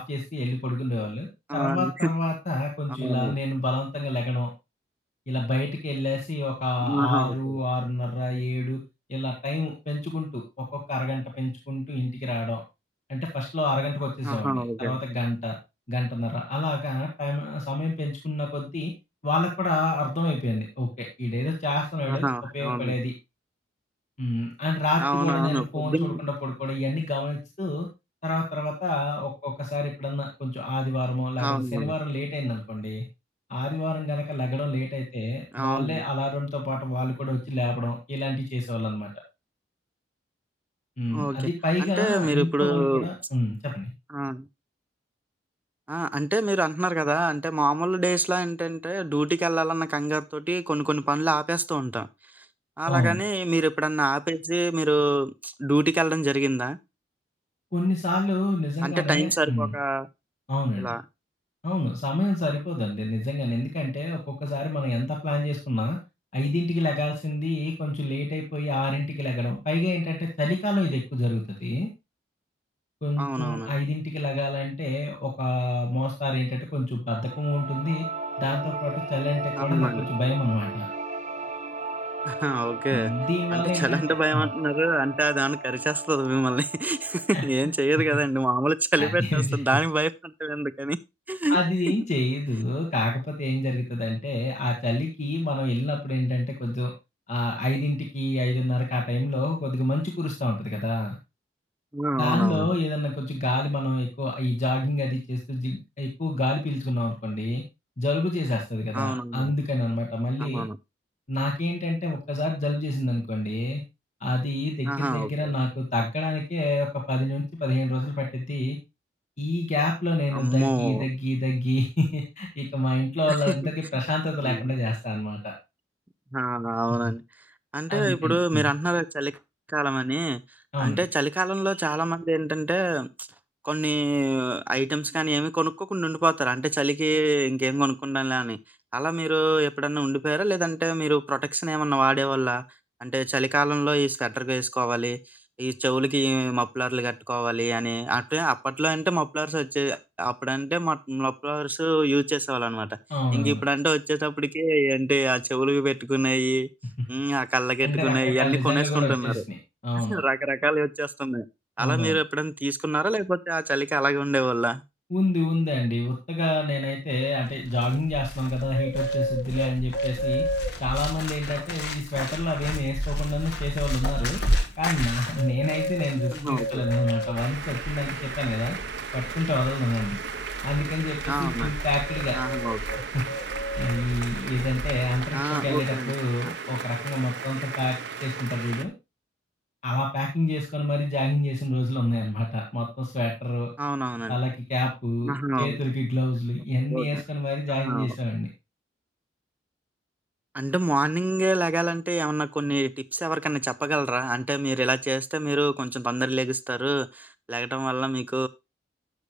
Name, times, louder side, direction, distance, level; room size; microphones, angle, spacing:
voice 1, 0.0-4.5 5.3-8.8 9.1-12.6 13.1-15.5 15.9-18.9 19.2-22.3 22.5-23.1 24.2-27.9 28.2-33.0 33.5-39.1 41.0-43.9 52.9-53.2 57.7-59.7 60.5-60.9 61.6-66.0 66.3-71.9 73.0-78.1 78.4-80.9 82.9-84.0 84.3-84.4 87.3-87.4 88.1-88.2 89.0-89.6 91.5-96.9 97.3-101.2 102.1-107.6 108.0-110.6 111.3-113.8 114.2-118.8 119.4-125.5 127.9-128.7 130.7-131.0 153.1-153.6 157.8-159.6 159.8-160.2 161.8-162.2 165.1-170.5 170.8-174.4 174.8-178.8 179.1-180.2 180.6-182.4 183.1-183.2 183.8-188.9 189.8-193.7 194.3-198.5, left 1 dB, 40° left, 1.5 m, -27 dB
voice 2, 1.5-1.9 2.9-3.3 6.8-7.6 14.3-15.0 22.0-22.9 25.0-26.2 31.4-31.9 35.5-36.0 41.1-41.5 41.8-43.1 44.1-44.5 45.9-52.1 52.4-52.5 52.8-56.8 58.8-60.1 60.8-61.0 73.2-73.7 79.6-80.0 82.2-83.1 83.5-91.0 91.3-91.6 101.9-102.7 108.9-109.5 110.4-110.8 114.9-115.5 120.3-121.0 124.4-124.7 126.3-127.2 127.7-129.3 129.7-130.4 130.8-133.3 133.6-138.6 138.9-142.6 143.0-145.2 145.6-152.9 153.3-156.7 157.1-159.4 160.1-161.4 161.8-164.8 176.3-176.8 181.3-181.7 182.3-183.0 185.3-186.1 193.8-194.4 195.2-195.8 196.9-197.2 197.8-198.1 200.5-208.5, right 1 dB, 10° right, 0.4 m, -26 dB
sound 1, 77.1-88.2, right 3 dB, 40° right, 1.0 m, -35 dB
Bird, 167.5-185.3 185.5-185.9, equal, 65° left, 1.7 m, -31 dB
sound 2, 177.3-188.8, right 6 dB, 70° right, 0.8 m, -35 dB
12.0 x 6.6 x 3.1 m
head